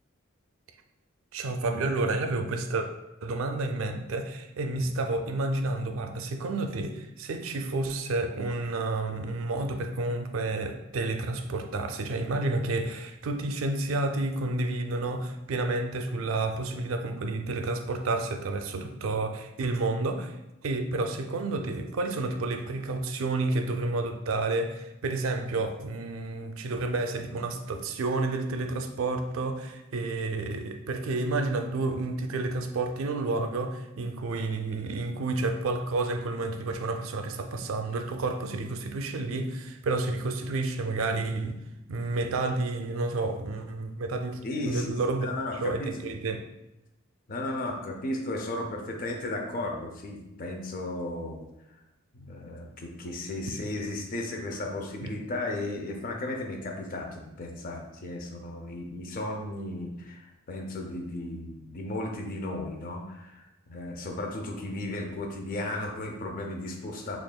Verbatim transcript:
Ciao Fabio, allora io avevo questa domanda in mente e mi stavo immaginando, guarda, secondo te se ci fosse un, uh, un modo per comunque teletrasportarsi, cioè immagino che tutti gli scienziati condividono pienamente sulla possibilità comunque di teletrasportarsi attraverso tutto il mondo, e però secondo te quali sono tipo le precauzioni che dovremmo adottare? Per esempio, mh, ci dovrebbe essere tipo una stazione del teletrasporto e- perché immagina tu ti teletrasporti in un luogo in cui, in cui c'è qualcosa in quel momento, tipo c'è una persona che sta passando, il tuo corpo si ricostituisce lì, però si ricostituisce magari metà di, non so, mm, metà di- Sì, del sì, loro sì, no, no, no, pelo e te capisco. siete. No, no, no, capisco e sono perfettamente d'accordo. Sì, penso eh, che, che se, se esistesse questa possibilità, e, e francamente mi è capitato di pensarci, eh, sono i, i sogni, penso, di, di- di molti di noi, no? Eh, soprattutto chi vive il quotidiano con i problemi di spostamento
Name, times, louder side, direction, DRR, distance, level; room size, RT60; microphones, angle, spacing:
voice 1, 1.3-2.9 3.2-20.4 20.6-41.6 41.9-45.3 45.6-46.4 55.0-55.1, right 2 dB, 65° right, 6 dB, 0.4 m, -30 dB
voice 2, 44.4-45.9 47.3-51.4 52.1-67.2, left 1 dB, 40° left, 2 dB, 0.5 m, -35 dB
6.3 x 2.4 x 2.2 m, 0.92 s
head